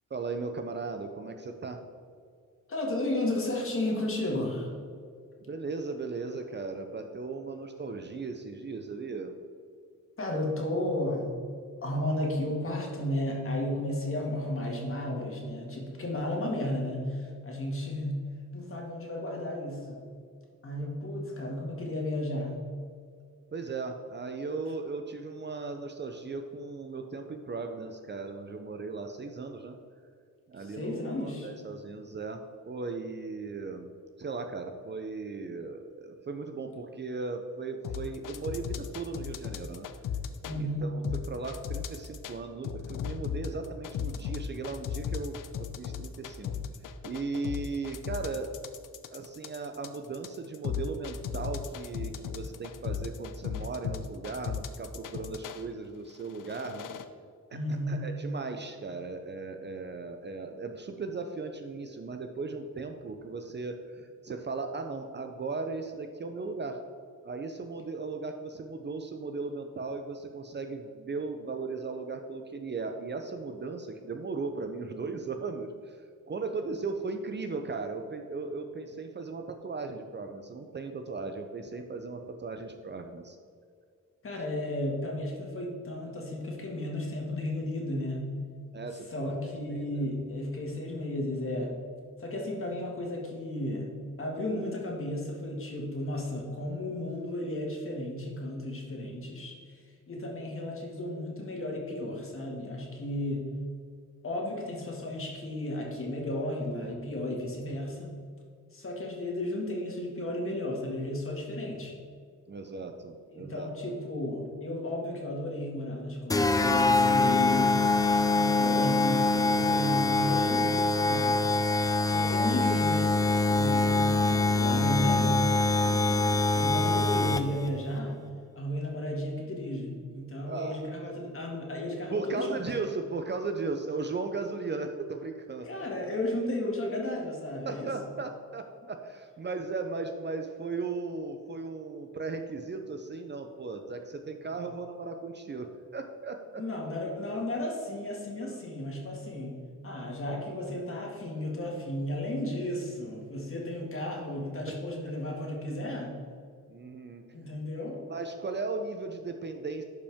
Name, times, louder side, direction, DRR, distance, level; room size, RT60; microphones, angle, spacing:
voice 1, 0.1-1.9 5.5-9.3 23.5-29.8 30.5-32.4 32.7-33.9 34.2-39.9 40.5-46.5 47.0-48.5 49.1-56.9 57.5-66.8 67.2-76.0 76.3-83.4 88.7-89.9 112.5-113.7 125.9-126.4 130.5-131.0 132.1-135.7 137.6-146.6 148.4-148.6 154.7-154.8 156.7-157.2 158.1-159.8, right 4 dB, 35° right, 6 dB, 0.6 m, -37 dB
voice 2, 2.7-4.7 10.2-11.3 11.8-18.2 18.5-20.0 20.6-22.6 30.6-31.5 40.4-40.8 57.5-58.0 84.2-88.3 89.1-91.8 92.2-93.9 94.2-99.5 100.1-103.4 104.2-108.1 108.7-111.9 113.3-117.8 118.2-121.4 122.1-123.1 123.5-125.4 126.5-128.3 128.6-132.6 135.6-137.9 146.6-149.5 149.8-156.1 157.3-158.0, left 1 dB, 40° left, -1 dB, 2.0 m, -33 dB
sound 1, 37.8-40.6 41.0-42.4 42.6-55.6 56.2-57.0, left 8 dB, 75° left, 0.6 m, -36 dB
sound 2, 116.3-127.7, left 3 dB, 10° left, 0.3 m, -24 dB
11.5 x 5.2 x 3.6 m, 2.2 s
cardioid pair, 105°, 32 cm